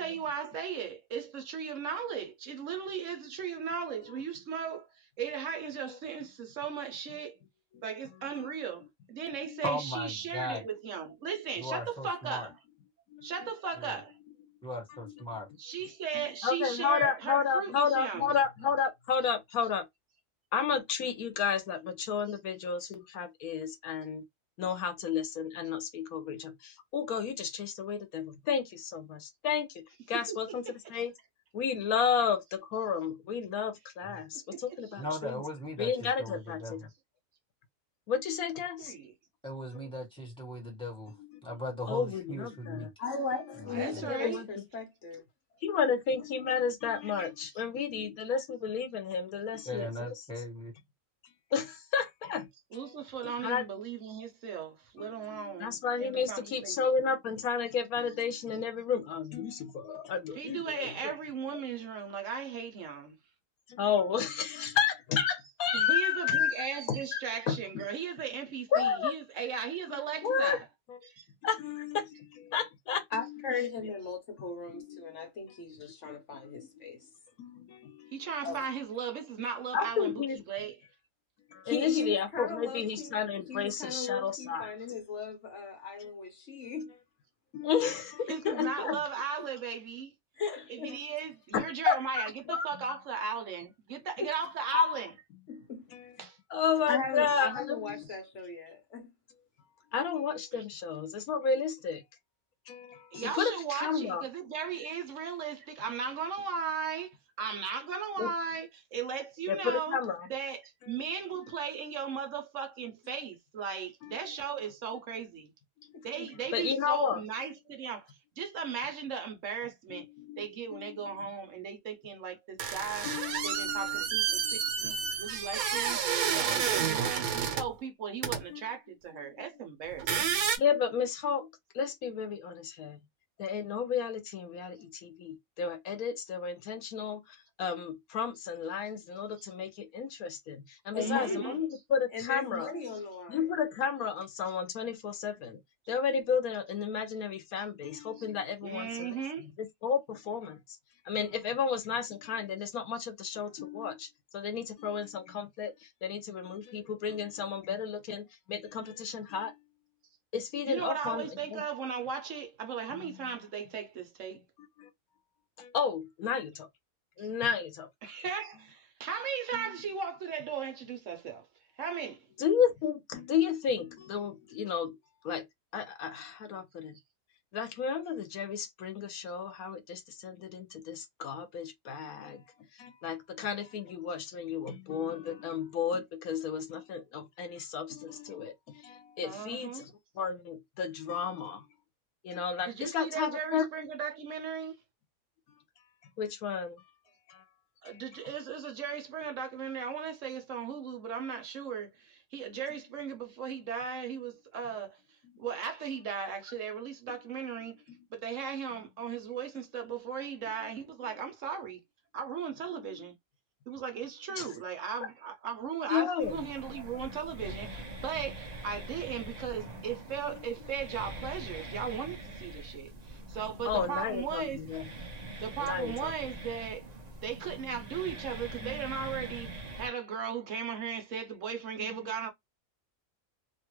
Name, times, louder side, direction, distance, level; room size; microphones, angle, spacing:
voice 1, 0.0-7.4 7.8-8.8 9.1-12.5 13.2-14.1 15.6-18.3 30.1-30.4 30.6-31.0 34.5-34.6 38.8-39.1 43.7-44.4 52.7-56.8 60.3-63.1 65.7-70.6 71.0-71.2 78.1-80.7 88.3-90.1 90.7-95.1 96.2-96.4 98.1-98.2 100.5-100.6 103.1-107.1 107.4-110.0 110.3-115.5 116.0-118.1 118.3-120.1 120.4-123.1 123.4-126.0 126.3-130.3 139.4-139.5 141.0-141.6 148.2-148.3 148.6-149.5 160.7-164.4 167.2-167.3 168.0-171.5 171.8-172.2 189.2-189.9 192.7-194.7 197.8-205.0 205.4-207.8 208.1-211.8 212.1-213.1 213.7-225.1 225.4-226.8 227.2-232.3, right 7 dB, 65° right, 1.0 m, -37 dB
voice 2, 9.6-10.6 11.6-12.5 13.8-14.0 14.6-15.5 34.0-34.2 34.9-36.9 39.4-41.1 41.4-42.9 43.6-44.1 48.3-48.4 49.6-50.7, left 1 dB, 5° left, 1.2 m, -38 dB
voice 3, 16.1-19.9 20.5-24.2 24.6-31.1 31.5-35.4 35.8-36.8 38.1-38.9 40.6-40.7 41.2-41.4 41.9-43.2 44.1-44.5 45.6-50.1 51.5-52.9 53.2-53.7 55.0-61.1 61.5-61.6 63.7-66.6 66.9-67.2 67.5-67.8 68.7-69.1 69.9-70.6 70.9-71.0 71.4-73.5 74.7-75.0 76.0-76.6 77.4-78.3 79.7-80.4 81.5-84.7 86.0-86.1 87.5-89.0 91.5-93.0 94.7-94.9 95.9-96.1 96.5-98.0 99.9-102.0 102.7-104.2 108.2-108.3 109.5-110.3 114.0-114.2 116.5-117.2 119.9-121.3 123.0-124.0 124.3-124.5 124.8-125.1 125.7-125.9 128.5-128.7 129.1-129.5 130.6-131.5 131.7-133.0 133.4-142.7 143.3-145.6 145.9-150.6 151.0-159.6 160.3-161.6 163.1-163.2 164.8-164.9 165.6-166.7 167.2-167.9 169.5-169.7 172.4-175.0 175.2-175.5 175.7-176.9 177.5-182.4 182.8-191.7 192.2-193.7 196.2-196.8 197.3-197.4 197.9-198.0 207.9-208.0 210.6-210.7 212.7-213.0 214.4-214.5 215.9-216.4 220.2-220.4 223.7-224.8 225.6-226.1 228.6-229.0 231.8-232.0, left 7 dB, 90° left, 1.2 m, -32 dB
voice 4, 43.0-45.2 47.2-47.3 73.1-77.1 78.4-78.6 81.6-86.9 90.4-91.0 94.2-94.3 95.5-95.8 96.9-99.1 115.9-116.3 140.9-141.6 142.1-143.4, left 5 dB, 60° left, 1.2 m, -37 dB
sound 1, 122.6-127.7 128.2-128.4 129.9-130.6, right 8 dB, 85° right, 1.2 m, -30 dB
sound 2, 216.2-229.9, right 2 dB, 45° right, 0.5 m, -43 dB
2.9 x 2.4 x 3.0 m
omnidirectional pair, 1.5 m